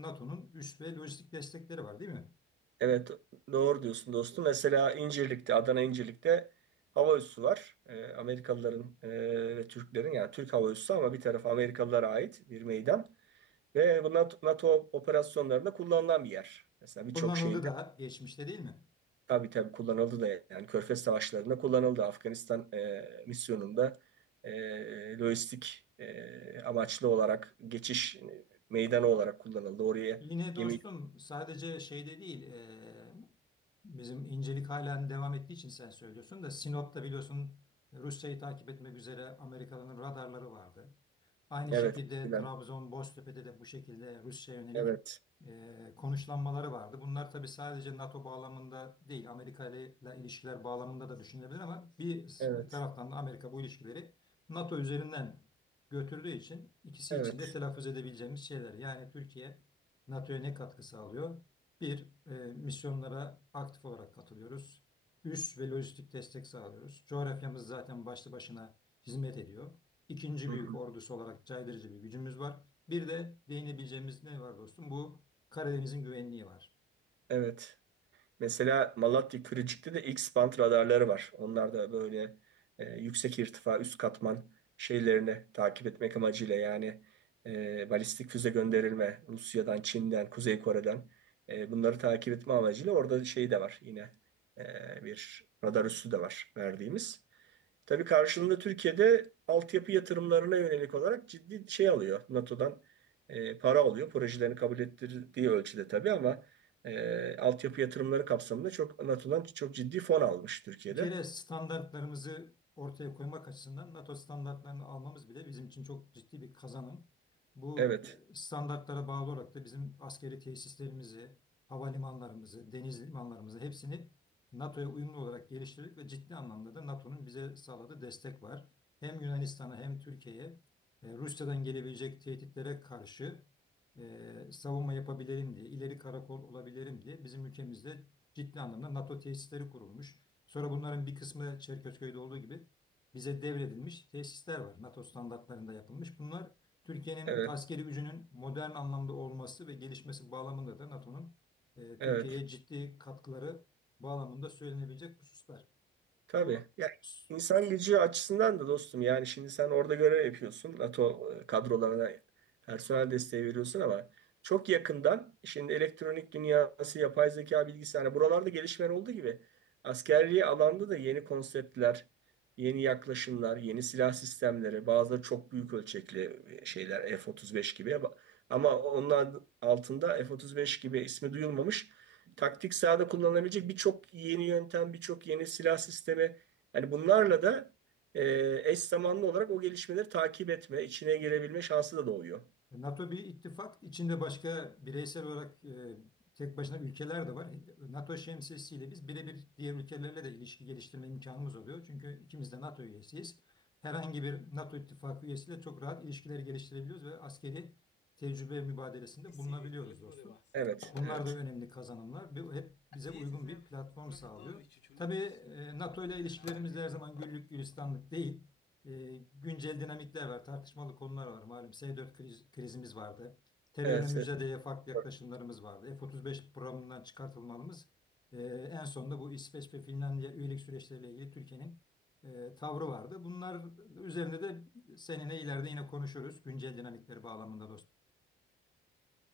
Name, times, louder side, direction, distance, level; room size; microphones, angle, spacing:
voice 1, 0.0-2.4 17.1-18.9 30.2-33.4 33.8-37.7 37.9-41.0 41.5-45.0 45.4-54.1 54.5-55.5 55.9-59.6 60.1-61.4 61.8-64.8 65.2-68.7 69.0-69.8 70.1-75.2 75.5-76.7 110.9-117.1 117.6-121.4 121.7-124.1 124.5-128.7 129.0-130.6 131.0-133.5 134.0-140.2 140.5-142.7 143.1-146.5 146.8-151.3 151.8-153.6 154.0-155.7 156.4-156.6 157.0-157.2 192.7-196.1 196.4-203.4 203.8-207.8 208.2-210.4 210.9-214.7 215.0-218.5 218.8-223.4 223.7-227.8 228.3-231.8 232.2-237.9, left 3 dB, 20° left, 0.7 m, -42 dB
voice 2, 2.8-3.2 3.5-6.5 7.0-13.1 13.7-16.6 17.0-17.6 19.3-24.0 24.4-28.4 28.7-30.2 30.6-30.8 41.7-41.9 42.2-42.5 44.7-45.2 52.4-52.6 57.1-57.3 70.5-70.8 77.3-77.7 78.4-82.4 82.8-84.5 84.8-87.0 87.4-91.1 91.5-94.1 94.6-97.2 97.9-102.8 103.3-106.4 106.8-111.1 117.8-118.0 147.3-147.5 152.0-152.3 156.3-156.9 157.3-162.2 162.7-164.0 164.4-169.4 169.8-172.0 172.6-178.1 178.5-181.9 182.4-186.4 186.7-187.7 188.1-192.4 210.5-211.2 223.8-224.2 224.9-225.0, right 9 dB, 65° right, 0.6 m, -31 dB
Telephone, 209.2-211.7 212.1-212.6 212.9-218.0, left 8 dB, 60° left, 1.0 m, -55 dB
11.5 x 11.5 x 2.3 m
cardioid pair, 90°, 20 cm